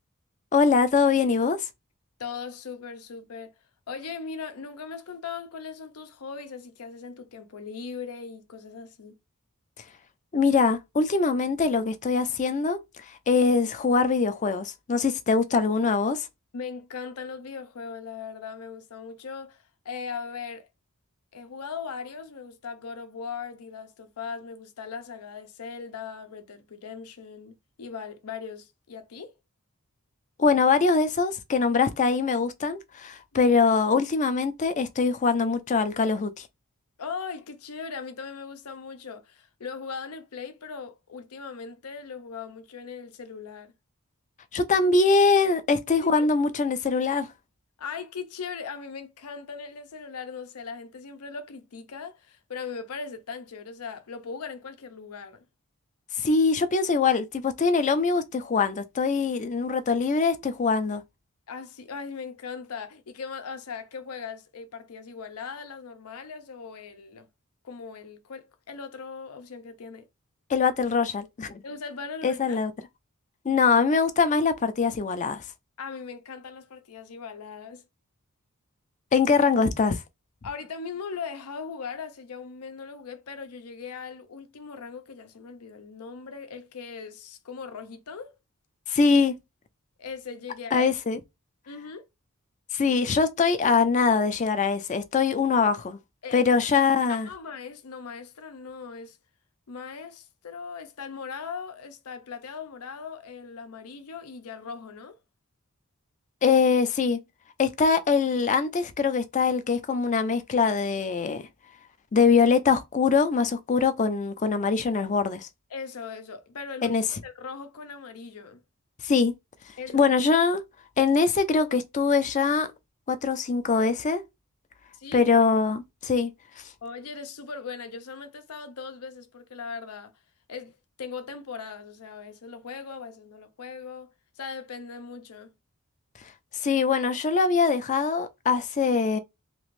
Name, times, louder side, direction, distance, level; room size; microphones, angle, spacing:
voice 1, 0.5-1.6 10.3-12.8 13.3-16.3 30.4-36.3 44.5-47.3 56.2-61.0 70.5-71.6 72.2-72.7 73.5-75.4 79.1-80.0 88.9-89.4 90.7-91.2 92.7-96.0 96.3-97.3 106.4-107.2 107.6-111.4 112.1-115.5 116.8-117.0 119.0-119.3 119.9-120.6 121.0-122.7 123.1-124.2 125.1-126.3 136.6-139.2, left 5 dB, 35° left, 0.4 m, -23 dB
voice 2, 2.2-3.5 3.9-9.2 16.5-20.7 21.3-29.3 33.3-33.5 37.0-43.7 46.0-46.3 47.8-55.4 61.5-67.3 67.6-70.1 71.6-72.6 75.8-77.8 80.4-88.3 90.0-90.9 91.7-92.1 96.2-96.4 97.1-99.2 99.7-105.2 115.7-118.6 119.8-120.1 125.0-125.3 126.8-130.1 130.5-135.5, left 5 dB, 85° left, 0.6 m, -39 dB
2.9 x 2.5 x 3.1 m
head